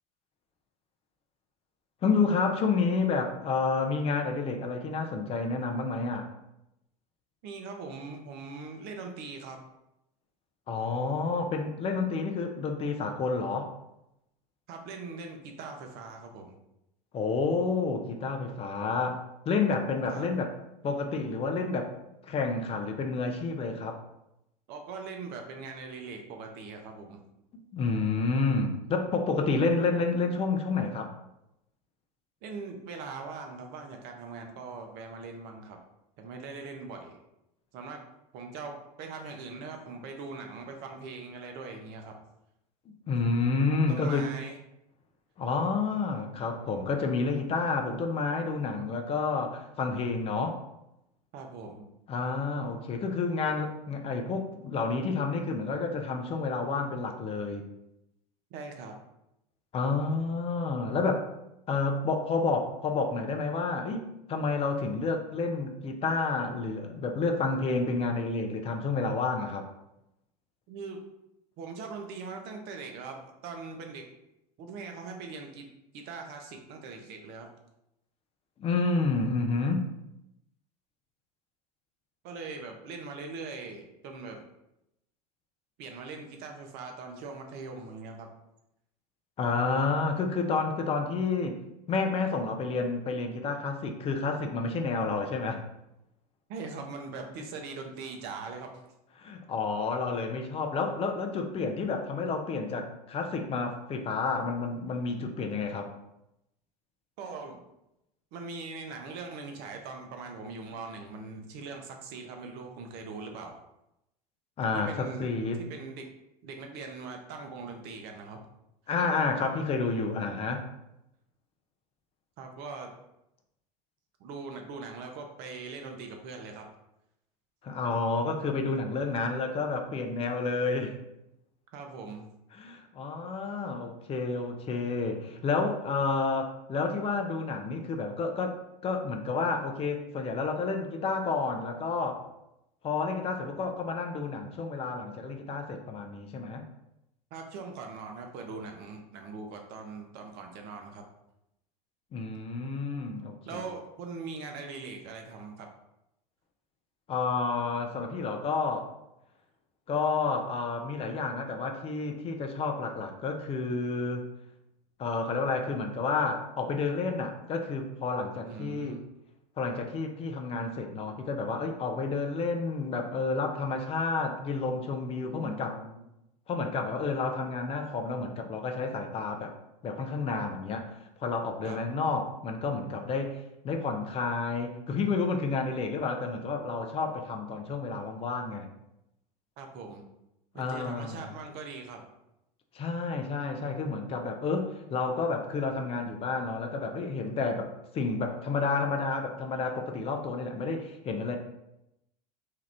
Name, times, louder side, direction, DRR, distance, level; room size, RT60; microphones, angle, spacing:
voice 1, 2.0-6.3 10.7-13.7 17.1-19.2 19.5-20.5 20.8-21.9 22.2-24.0 27.5-31.1 42.9-44.3 45.4-50.6 52.1-57.6 59.7-61.3 61.7-69.7 78.6-79.9 89.4-91.6 91.9-95.6 99.2-105.9 114.6-115.6 118.9-120.7 127.6-131.0 132.5-138.6 138.8-142.2 142.8-146.7 152.1-153.6 157.1-158.9 159.9-164.3 165.0-169.0 169.6-175.8 176.5-179.5 179.8-180.9 181.2-188.7 190.6-191.3 192.7-201.4, left 4 dB, 30° left, 5 dB, 0.5 m, -30 dB
voice 2, 7.4-9.6 14.7-16.5 20.1-20.3 24.7-27.2 32.4-35.8 36.2-37.2 37.7-38.0 38.3-42.1 43.7-44.6 51.3-51.9 58.5-58.9 70.7-71.0 71.6-74.1 74.6-75.7 75.9-77.5 82.2-84.4 85.8-88.3 96.5-98.7 107.2-107.6 108.3-113.6 114.7-115.3 115.7-116.1 116.4-118.4 122.4-122.9 124.2-126.7 131.7-132.3 147.3-151.0 153.5-155.7 168.4-169.0 175.2-176.0 181.6-181.8 189.6-190.0 190.5-192.0, right 4 dB, 50° right, 4 dB, 0.7 m, -41 dB
2.8 x 2.4 x 3.3 m, 0.85 s
hypercardioid pair, 90°, 21 cm